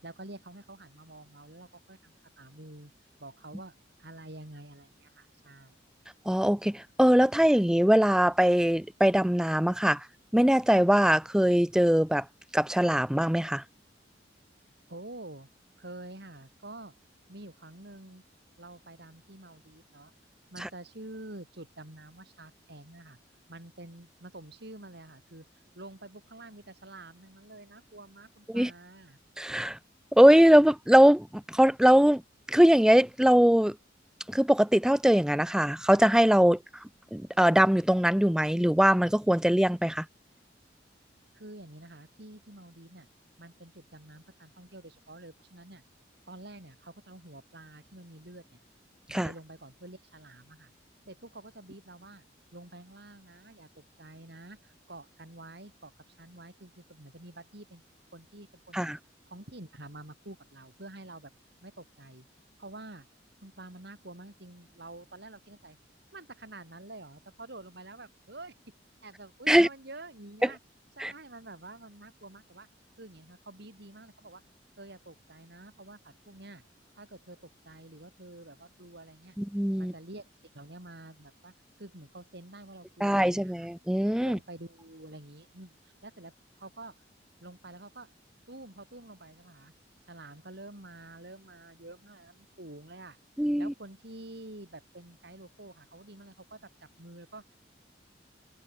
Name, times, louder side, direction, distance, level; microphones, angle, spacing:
voice 1, 0.0-2.9 3.2-5.8 14.9-15.5 15.8-16.9 17.3-18.2 18.6-20.1 20.5-23.2 23.5-25.4 25.7-29.2 41.3-43.1 43.4-45.8 46.3-48.6 49.1-50.7 51.1-52.2 52.5-55.9 56.2-57.8 58.1-58.8 59.3-61.3 61.6-62.3 62.6-63.1 63.4-65.8 66.1-68.6 69.0-70.6 71.0-72.7 73.0-74.4 74.8-76.6 77.0-79.3 79.7-83.7 84.2-87.0 87.4-88.1 88.5-89.7 90.1-93.2 93.6-96.7 97.0-97.6, right 2 dB, 65° right, 5.0 m, -48 dB
voice 2, 6.3-10.0 10.3-12.2 12.5-13.6 20.6-20.7 28.5-28.7 29.4-29.8 30.1-32.2 32.5-33.8 34.3-36.6 37.1-40.0 49.1-49.3 58.7-59.0 69.5-69.7 71.0-71.1 79.4-79.9 83.0-84.4 93.4-93.7, equal, 5° right, 0.6 m, -22 dB
head